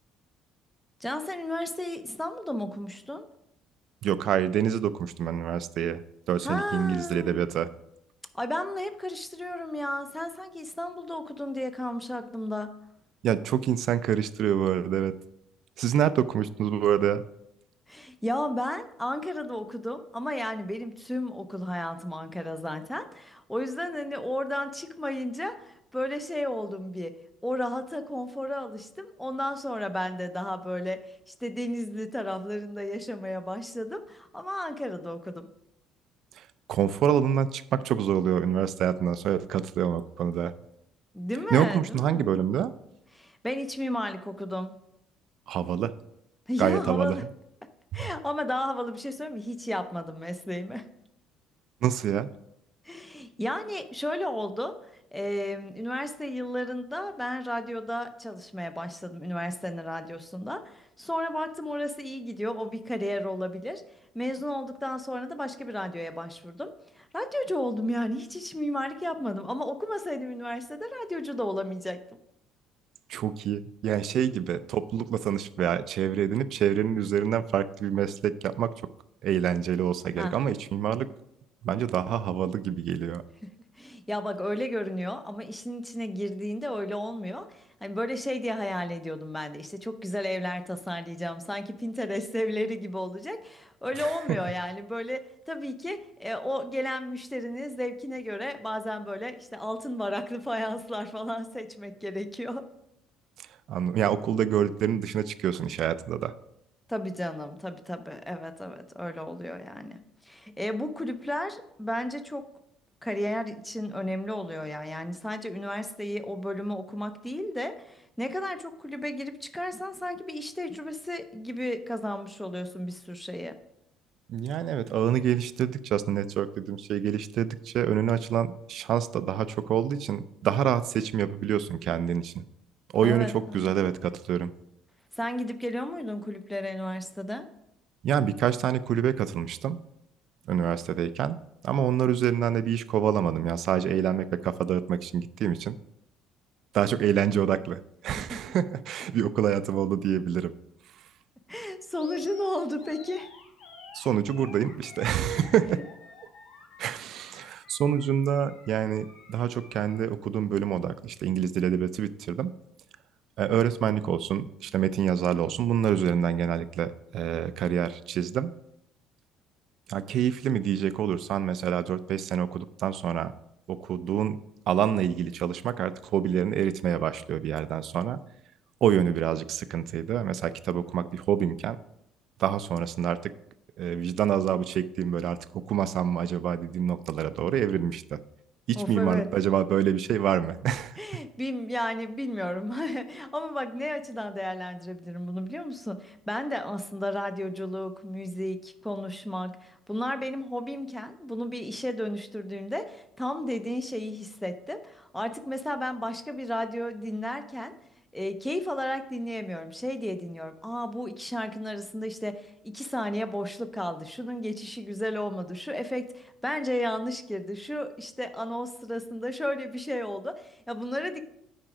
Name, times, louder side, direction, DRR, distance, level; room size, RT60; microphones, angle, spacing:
voice 1, 1.0-3.2 6.4-7.4 8.3-12.7 17.9-27.2 27.4-31.0 31.3-35.5 41.1-42.2 43.1-44.7 46.5-47.2 47.9-50.9 52.8-54.7 55.1-63.8 64.1-66.7 67.0-72.0 74.2-74.4 80.2-80.3 83.8-102.6 106.9-112.4 113.0-123.5 133.0-133.7 135.2-137.5 148.2-148.4 151.5-153.3 188.7-189.3 191.0-207.7 208.1-221.2, left 1 dB, 5° left, 9 dB, 0.5 m, -33 dB
voice 2, 4.0-6.0 6.3-7.7 13.2-15.1 15.8-17.2 36.4-40.5 41.5-42.7 45.5-45.9 46.6-47.2 47.9-48.0 51.8-52.3 73.1-78.7 79.2-81.1 81.6-83.2 94.0-94.2 103.7-106.3 124.3-132.4 132.9-134.5 138.0-139.8 140.5-145.8 146.7-150.5 153.9-155.8 156.8-162.5 163.4-168.5 169.9-173.3 173.7-174.4 174.7-178.2 178.8-181.8 182.4-183.3 183.8-188.2 188.7-191.0, right 9 dB, 50° right, 14 dB, 0.4 m, -27 dB
Animal, 151.9-160.1, left 4 dB, 70° left, 1.4 m, -50 dB
8.9 x 5.1 x 4.8 m, 0.79 s
cardioid pair, 165°, 0 cm